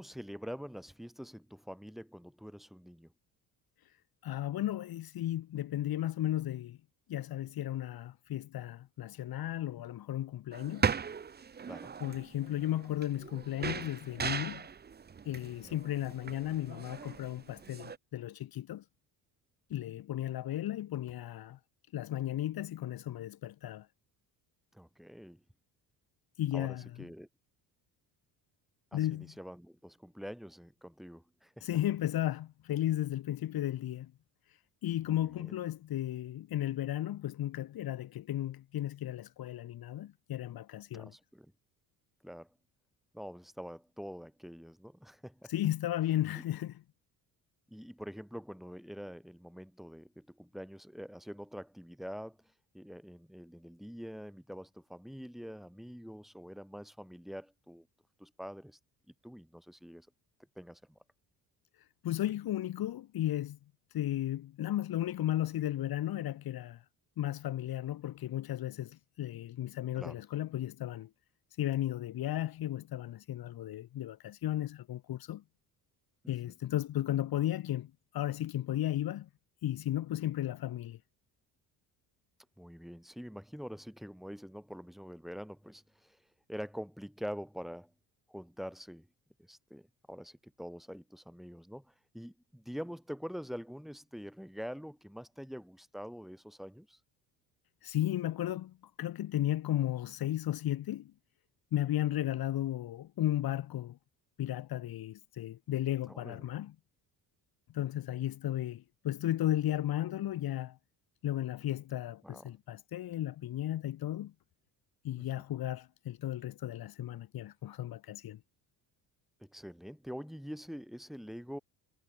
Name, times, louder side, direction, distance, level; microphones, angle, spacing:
voice 1, 0.0-3.1 11.7-11.9 15.7-15.8 24.7-25.4 26.5-27.3 28.9-31.7 34.9-35.5 40.9-41.5 42.2-42.5 43.1-45.5 46.4-46.5 47.7-57.9 58.2-58.8 59.2-60.1 60.6-61.0 69.9-70.2 76.2-76.5 82.6-86.2 86.5-87.9 88.3-89.1 89.4-97.0 106.1-106.5 112.2-112.5 115.2-115.4 119.4-121.6, equal, ahead, 7.9 m, -45 dB
voice 2, 4.2-6.8 7.1-10.9 12.0-14.6 15.3-18.8 19.7-21.6 21.9-23.9 26.4-26.8 28.9-29.3 31.6-34.1 34.8-41.1 45.5-46.7 62.0-63.6 63.9-66.8 67.2-71.1 71.6-75.4 76.3-79.3 79.6-81.0 97.8-101.1 101.7-104.0 104.4-106.7 107.7-110.8 111.2-114.3 115.0-118.4, left 13 dB, 60° left, 2.3 m, -34 dB
sound 1, 10.5-18.0, right 6 dB, 25° right, 0.9 m, -38 dB
cardioid pair, 105°, 40 cm